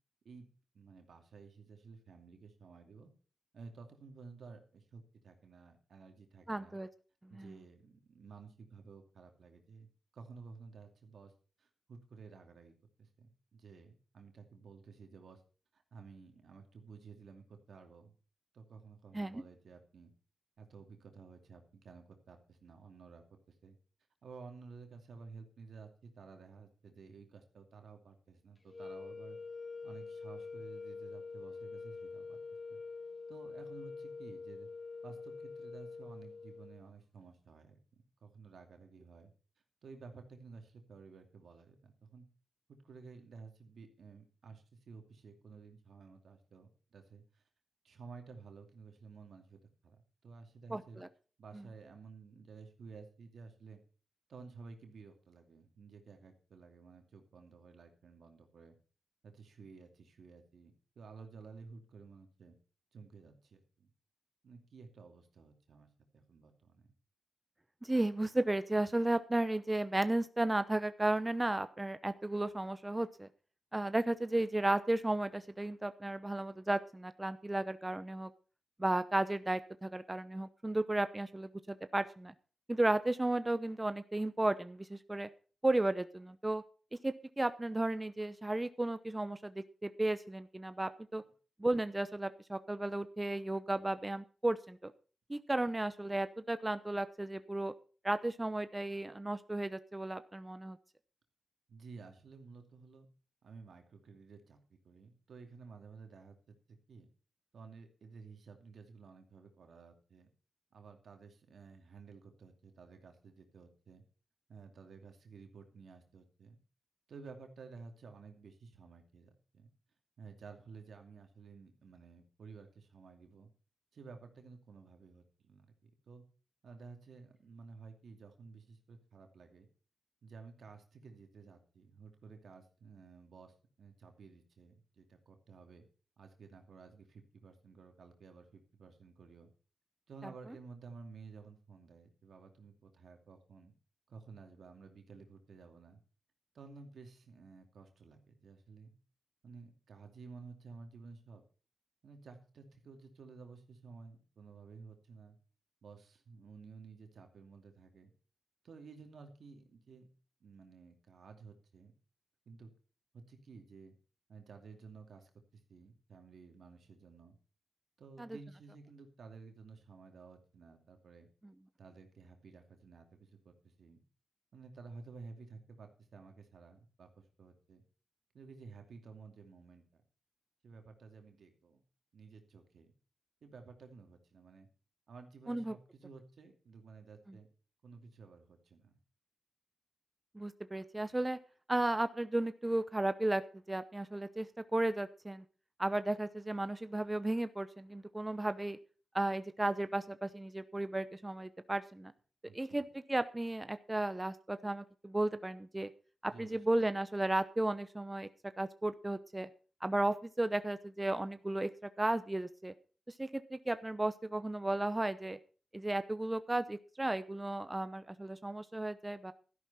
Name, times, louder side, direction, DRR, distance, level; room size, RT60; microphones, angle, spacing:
voice 1, 0.7-3.1 3.5-6.8 7.3-9.9 10.1-11.3 11.6-15.4 15.7-18.1 18.5-20.1 20.6-23.2 23.6-23.8 24.2-29.4 29.8-32.4 32.7-32.8 33.3-34.7 35.0-39.3 39.8-42.3 42.7-47.4 47.8-51.0 51.4-53.8 54.3-58.7 59.2-62.6 62.9-63.9 64.4-65.9 66.1-66.9 101.7-103.1 103.4-106.6 106.9-107.1 107.5-110.3 110.7-114.0 114.5-116.6 117.1-119.7 120.2-123.5 123.9-126.2 126.6-129.7 130.2-135.8 136.2-139.5 140.1-143.7 144.1-146.0 146.5-148.9 149.4-151.4 152.0-155.4 155.8-158.1 158.6-160.1 160.4-161.9 162.5-162.7 163.1-163.9 164.3-165.3 165.7-167.4 168.0-171.3 171.8-174.0 174.5-177.8 178.3-180.0 180.6-181.8 182.1-182.9 183.4-184.7 185.1-187.5 187.8-189.0 202.4-202.9 206.3-206.8, right 4 dB, 85° right, 5 dB, 2.6 m, -54 dB
voice 2, 6.5-6.9 7.2-7.5 19.1-19.4 50.7-51.1 67.8-73.3 73.7-78.3 78.8-82.3 82.7-85.3 85.6-86.6 87.0-91.2 91.6-94.9 95.3-97.7 98.0-100.8 168.2-168.3 185.5-185.7 190.3-191.4 191.7-193.4 193.7-195.4 195.8-198.8 199.1-202.1 202.5-205.9 206.2-208.3 208.6-209.5 209.8-211.7 212.0-212.7 213.2-215.4 215.7-219.3, right 1 dB, 20° right, 12 dB, 0.8 m, -34 dB
sound 1, 28.7-36.9, left 4 dB, 30° left, 1.1 m, -46 dB
13.0 x 11.0 x 4.2 m, 0.37 s
cardioid pair, 65°, 0 cm